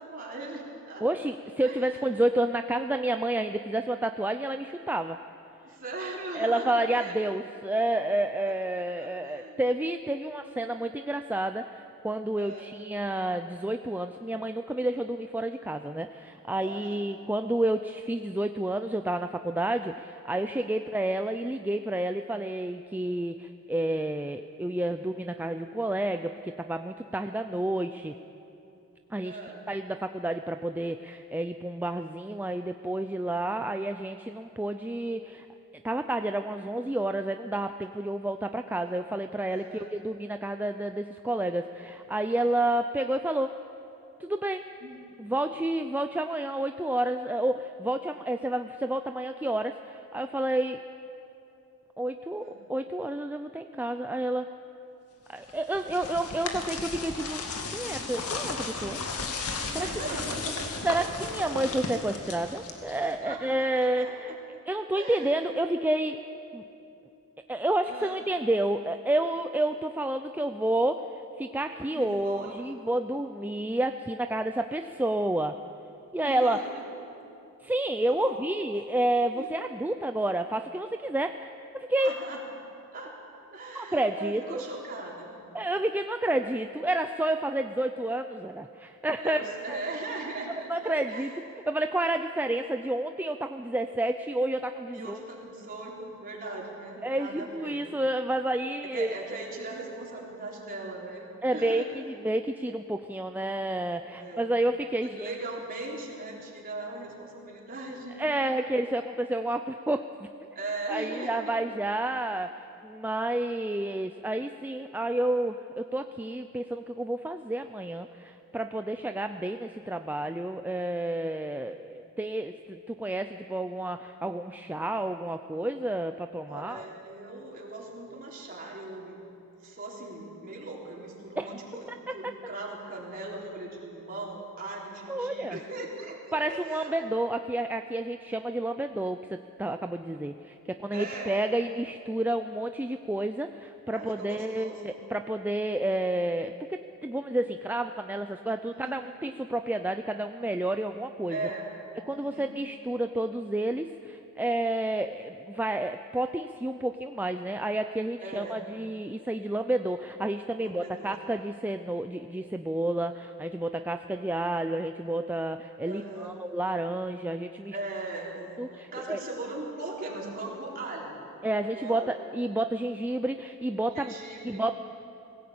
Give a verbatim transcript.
Oxe, se eu tivesse com dezoito anos na casa da minha mãe ainda e fizesse uma tatuagem, ela me chutava. Sério? Ela falaria adeus. É, é, é, teve, teve uma cena muito engraçada quando eu tinha dezoito anos. Minha mãe nunca me deixou dormir fora de casa, né? Aí, quando eu fiz dezoito anos, eu estava na faculdade, aí eu cheguei para ela e liguei para ela e falei que é, eu ia dormir na casa de um colega, porque estava muito tarde da noite. A gente saiu da faculdade para poder é, ir para um barzinho, aí depois de lá, aí a gente não pôde... Tava tarde, era umas onze horas, aí não dava tempo de eu voltar para casa. Aí eu falei para ela que eu ia dormir na casa da, da, desses colegas. Aí ela pegou e falou, tudo bem, volte, volte amanhã, oito horas, ou volte, é, você, vai, você volta amanhã que horas? Aí eu falei, oito, oito horas eu devo estar em casa. Aí ela... Eu, eu, eu, eu só sei que eu fiquei tipo, quem é essa, quem é essa pessoa? Será que, será que minha mãe foi sequestrada? É, é, eu não tô entendendo, eu fiquei... Eu acho que você não entendeu. Eu, eu tô falando que eu vou ficar aqui hoje, vou dormir aqui na casa dessa pessoa. E aí ela, sim, eu ouvi, é, você é adulta agora, faça o que você quiser. Eu fiquei, não acredito. Eu fiquei, não acredito. Era só eu fazer dezoito anos, era? Não acredito. Eu falei, qual era a diferença de ontem eu estar com dezessete e hoje eu estar com dezoito? E hoje tá com dezoito, verdade, né? É tipo isso, mas aí... É, é que aí tira a responsabilidade dela, né? É, bem que, bem que tira um pouquinho, né? É. Mas aí eu fiquei... Legalmente, né? Tira a responsabilidade. É, que isso aconteceu alguma coisa. É. Aí já vai já... Mas aí sim, aí eu, eu tô aqui pensando o que eu vou fazer amanhã para poder chegar bem nesse trabalho. É, tem, tu conhece tipo, alguma, algum chá, alguma coisa para tomar? É, eu, eu gosto muito de tomar chá, eu sou assim, meio louca, eu misturo um monte de coisa, cravo, canela, folha de limão, alho, gengibre. Parece um lambedor, aqui, aqui a gente chama de lambedor, o que você tá, acabou de dizer. Que é quando a gente pega e mistura um monte de coisa para poder, para poder, é, porque vamos dizer assim, cravo, canela, essas coisas, tudo, cada um tem sua propriedade, cada um melhora em alguma coisa. É quando você mistura todos eles, é, vai, potencia um pouquinho mais, né? Aí aqui a gente chama de isso aí de lambedor. A gente também bota casca de, ceno, de, de cebola, a gente bota casca de alho, a gente bota é, limão, laranja, a gente mistura é, tudo. Casca de cebola um pouco, mas eu coloco alho. É, a gente bota e bota gengibre e bota gengibre. e bota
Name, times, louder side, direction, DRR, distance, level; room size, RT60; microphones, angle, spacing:
voice 1, 0.0-1.0 1.6-2.0 5.6-7.2 8.1-8.2 9.0-9.6 9.9-10.5 12.4-12.7 16.6-17.0 27.1-27.4 29.2-29.6 39.5-39.9 44.8-45.0 52.4-52.7 57.8-58.0 59.7-61.1 63.2-63.4 63.7-64.4 64.9-65.5 67.8-68.2 71.8-72.7 73.5-73.6 76.2-76.8 78.1-78.5 79.3-79.5 82.0-82.4 82.9-83.1 83.5-85.4 89.2-91.4 94.9-97.8 98.8-101.9 104.2-104.5 105.0-108.3 110.6-111.5 126.5-129.2 129.6-136.9 140.9-141.4 143.9-145.0 148.7-149.0 151.3-151.7 152.1-152.5 158.2-158.6 160.6-161.2 165.8-166.4 167.7-168.6 168.9-171.2 171.7-172.1 173.9-174.7, right 2 dB, 40° right, -2 dB, 3.8 m, -39 dB
voice 2, 1.0-5.2 6.3-28.2 29.1-29.4 29.7-35.5 35.8-43.6 44.2-44.6 45.2-50.8 52.0-54.5 55.3-57.4 57.7-59.0 59.7-59.9 60.8-64.3 64.7-66.2 66.5-66.6 67.5-75.6 76.1-76.6 77.6-81.5 81.9-82.2 83.7-84.6 85.5-89.4 89.7-89.8 90.7-91.3 91.7-95.2 97.0-99.2 101.4-105.3 108.2-110.3 110.9-112.5 112.8-126.8 131.4-131.5 132.1-132.2 135.1-135.6 136.3-151.4 152.1-167.8 168.6-169.2 171.4-174.1 174.5-174.8, right 1 dB, 10° right, 7 dB, 0.4 m, -30 dB
sound 1, 55.5-63.3, left 3 dB, 90° left, 2.1 m, -35 dB
20.5 x 16.5 x 8.6 m, 2.9 s
head